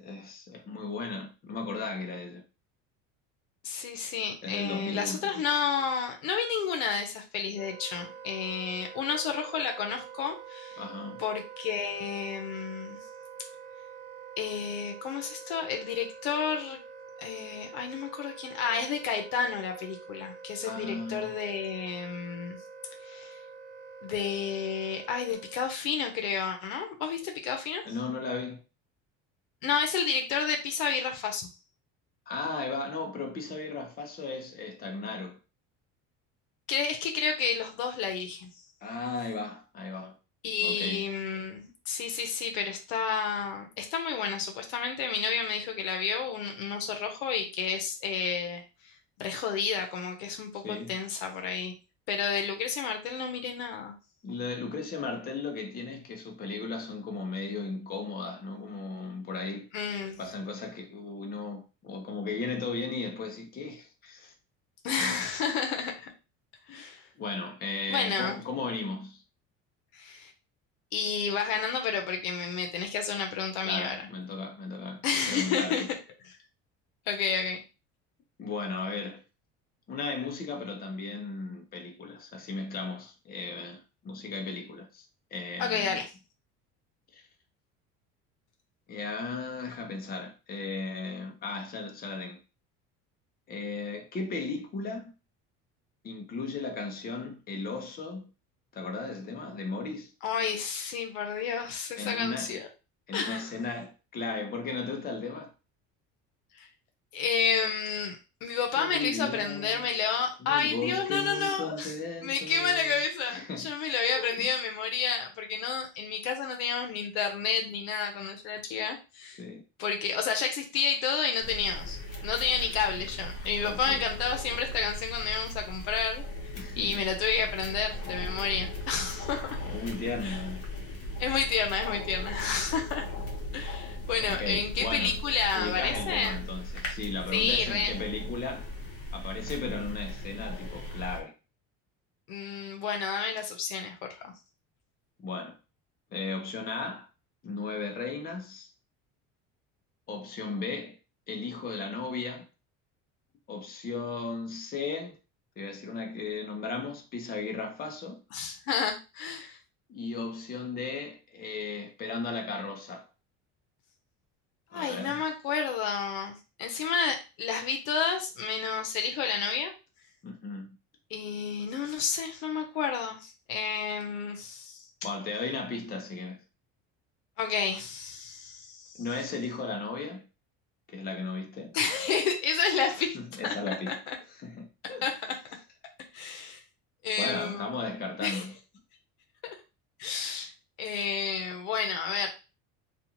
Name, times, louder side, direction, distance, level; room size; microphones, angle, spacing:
voice 1, 0.0-2.4 4.4-5.2 10.8-11.2 20.6-21.3 27.8-28.6 32.3-35.4 38.8-40.2 40.6-41.0 50.5-51.0 54.2-59.7 60.2-64.3 65.0-65.3 66.7-66.8 67.2-69.2 73.6-75.9 78.4-79.2 79.9-85.1 85.3-86.0 87.1-87.2 88.9-92.4 93.5-95.1 96.0-98.2 98.7-100.1 102.0-102.6 103.1-105.5 108.8-109.8 110.4-113.7 114.1-114.5 119.4-119.6 123.6-124.0 126.6-127.0 129.0-129.3 129.6-130.7 134.0-135.2 135.5-138.7 139.1-141.3 145.2-145.5 146.1-147.1 147.4-148.7 150.1-151.0 151.3-152.5 153.5-155.2 155.6-158.2 159.9-163.0 164.7-165.2 170.2-170.7 175.0-176.4 179.0-180.2 180.9-181.8 183.1-184.0 184.3-185.0 187.2-188.5, left 4 dB, 30° left, 0.7 m, -36 dB
voice 2, 3.6-10.8 11.2-13.0 14.4-16.8 17.2-22.6 23.0-23.4 24.0-27.8 29.6-31.5 36.7-38.5 40.4-48.6 49.2-51.7 52.1-53.9 59.7-60.2 64.8-66.1 66.7-67.0 67.9-68.4 69.9-70.3 70.9-73.9 75.0-75.8 77.1-77.6 85.6-86.1 100.2-102.7 103.1-103.5 106.6-106.7 107.1-111.9 112.2-119.4 119.8-126.2 126.8-129.6 130.2-130.4 131.2-133.1 133.5-136.4 137.3-137.9 142.3-144.3 158.3-159.6 164.7-169.7 171.1-174.8 177.4-179.0 181.7-184.2 185.0-185.1 186.1-186.6 187.0-187.8 188.2-188.4 189.4-189.6 190.0-190.5 190.8-192.3, left 6 dB, 85° left, 0.8 m, -31 dB
Wind instrument woodwind instrument, 7.5-25.8, right 6 dB, 35° right, 0.7 m, -46 dB
sound 1, 121.4-141.2, left 1 dB, 50° left, 1.0 m, -38 dB
2.4 x 2.4 x 2.9 m
cardioid pair, 115°, 32 cm